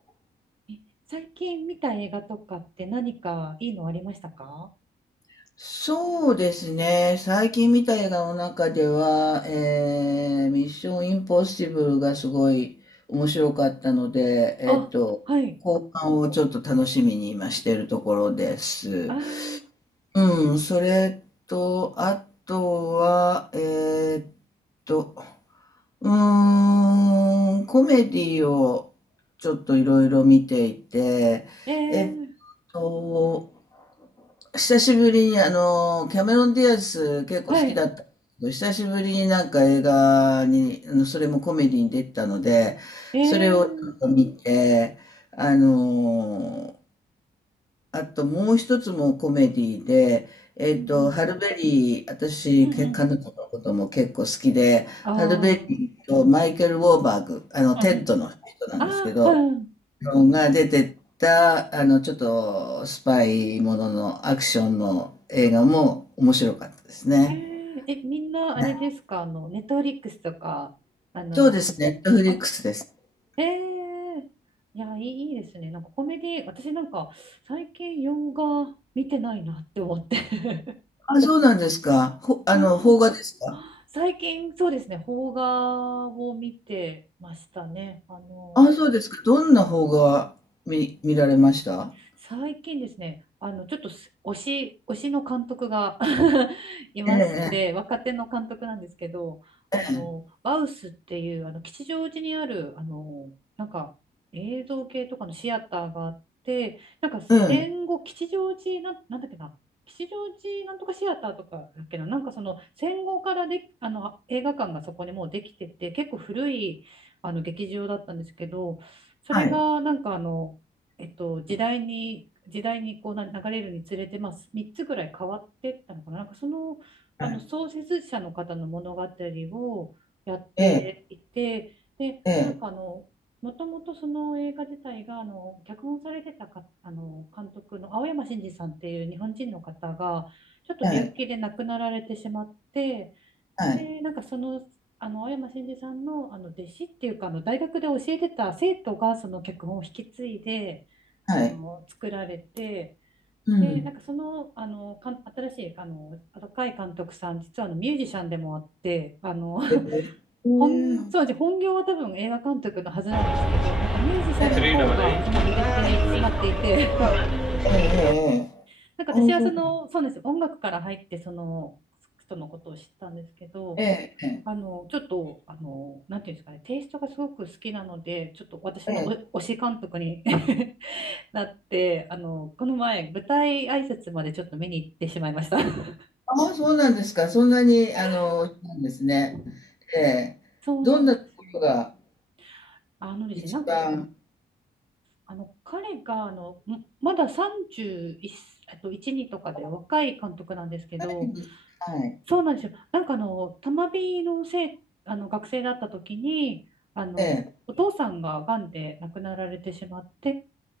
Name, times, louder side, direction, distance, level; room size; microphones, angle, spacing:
voice 1, 1.1-4.7 14.7-14.8 15.3-15.5 19.1-19.6 31.7-32.3 37.5-37.8 43.1-43.9 50.7-51.1 52.7-53.0 55.0-55.7 57.8-58.0 58.8-59.7 67.3-70.7 71.1-71.5 72.3-72.4 73.4-74.2 74.7-80.7 82.5-82.7 83.5-88.6 92.2-93.2 93.4-97.2 97.5-99.4 99.7-103.3 103.6-103.9 104.3-106.1 106.5-109.5 110.0-115.4 115.8-119.0 119.3-120.5 121.0-122.2 122.5-126.8 127.2-129.9 130.3-130.9 131.4-131.6 132.0-132.2 132.4-133.0 133.4-136.3 136.8-140.2 140.8-142.5 142.7-143.1 143.7-144.6 145.0-150.8 151.3-152.9 153.6-159.8 160.6-167.1 169.1-171.7 172.3-173.2 173.5-173.8 174.5-185.9 187.9-188.2 189.3-189.4 190.7-191.1 191.5-191.6 192.4-192.7 193.0-193.7 195.3-201.6 202.3-204.7 205.1-206.6 207.0-207.4 207.8-210.3, right 3 dB, 30° right, 2.4 m, -29 dB
voice 2, 5.6-12.7 13.1-15.2 15.6-19.6 20.1-21.2 21.5-22.2 22.5-24.2 24.9-25.3 26.0-28.9 29.4-32.1 32.7-33.4 34.5-37.9 38.4-46.7 47.9-58.3 58.6-59.3 60.0-60.9 61.2-67.4 68.6-68.9 71.3-72.8 81.1-83.6 88.6-90.3 90.7-91.9 97.1-97.6 99.7-100.1 107.3-107.6 119.3-119.6 127.2-127.4 130.6-130.8 132.3-132.5 140.8-141.1 143.6-143.9 151.3-151.6 153.5-153.9 159.9-160.0 160.4-161.0 164.4-164.8 167.6-168.6 169.1-169.5 173.8-174.4 178.9-179.1 186.3-189.6 189.9-190.3 190.8-191.2 191.5-191.9 193.4-194.0 201.2-201.4 201.8-202.2 207.2-207.5, left 1 dB, 20° left, 1.7 m, -21 dB
Bus, 163.1-168.1, equal, 5° right, 1.5 m, -23 dB
15.5 x 5.6 x 4.0 m
cardioid pair, 125°, 17 cm